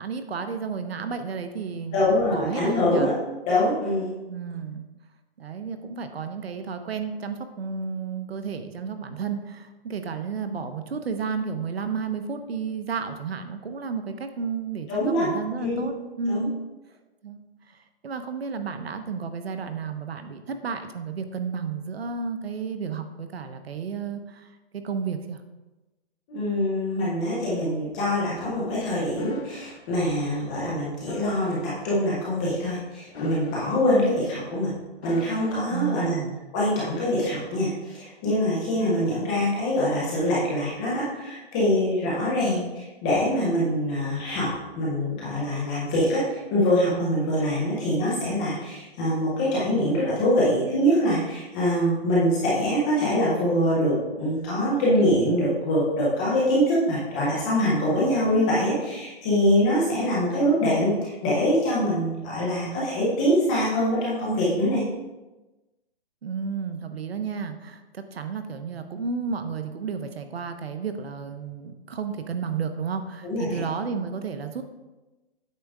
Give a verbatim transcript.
Ăn ít quá thì xong rồi ngã bệnh ra đấy thì Đúng rồi, uổng hết ảnh nhỉ? hưởng lắm, đúng, ừm. Ừm. Đấy, thì cũng phải có những cái thói quen chăm sóc, ừm, cơ thể, chăm sóc bản thân. Kể cả như là bỏ một chút thời gian, kiểu, mười lăm hai mươi phút đi dạo chẳng hạn, nó cũng là một cái cách, ưm, để chăm Đúng sóc đó, bản thân rất là ừm, tốt. Ừm. đúng. Đó. Nhưng mà không biết là bạn đã từng có cái giai đoạn nào mà bạn bị thất bại trong cái việc cân bằng giữa cái việc học với cả là cái, ơ, cái công việc chưa? Ừm, mình á thì mình cho là có một cái thời điểm mà, gọi là, mình chỉ lo mình tập trung làm công việc thôi, mà mình bỏ quên cái việc học của mình. Mình hông có, gọi là, Ừm. quan trọng cái việc học nha. Nhưng mà khi mà mình nhận ra cái, gọi là, sự lệch lạc đó đó, thì rõ ràng để mà mình, ờ, học, mình, gọi là, làm việc á, mình vừa học mà mình vừa làm á thì nó sẽ là, ờ, một cái trải nghiệm rất là thú vị. Thứ nhất là, ờ, mình sẽ có thể là vừa được, ừm, có kinh nghiệm, được vừa được có cái kiến thức mà, gọi là, song hành cùng với nhau như vậy á, thì nó sẽ là một cái bước đệm để cho mình, gọi là, có thể tiến xa hơn ở trong công việc nữa nè. Ừm, hợp lý đó nha. Chắc chắn là, kiểu như là, cũng mọi người thì cũng đều phải trải qua cái việc là không thể cân bằng được, đúng không? Đúng Thì rồi từ bạn. đó thì mới có thể là rút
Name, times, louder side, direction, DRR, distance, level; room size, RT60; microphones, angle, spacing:
voice 1, 0.0-3.1 4.3-4.8 5.4-16.5 17.2-17.4 17.7-25.4 35.7-36.4 66.2-74.6, right 5 dB, 70° right, 8 dB, 0.9 m, -32 dB
voice 2, 1.9-3.1 3.5-4.1 14.9-15.3 15.6-15.8 16.3-16.5 26.3-34.7 35.0-36.2 36.5-64.8 73.2-73.6, equal, 5° left, -7 dB, 0.6 m, -24 dB
sound 1, 29.2-29.8 31.1-31.7 33.1-34.0 35.0-35.8 36.9-37.1, left 4 dB, 75° left, 1.7 m, -42 dB
8.7 x 6.4 x 3.5 m, 1.1 s
hypercardioid pair, 165°, 32 cm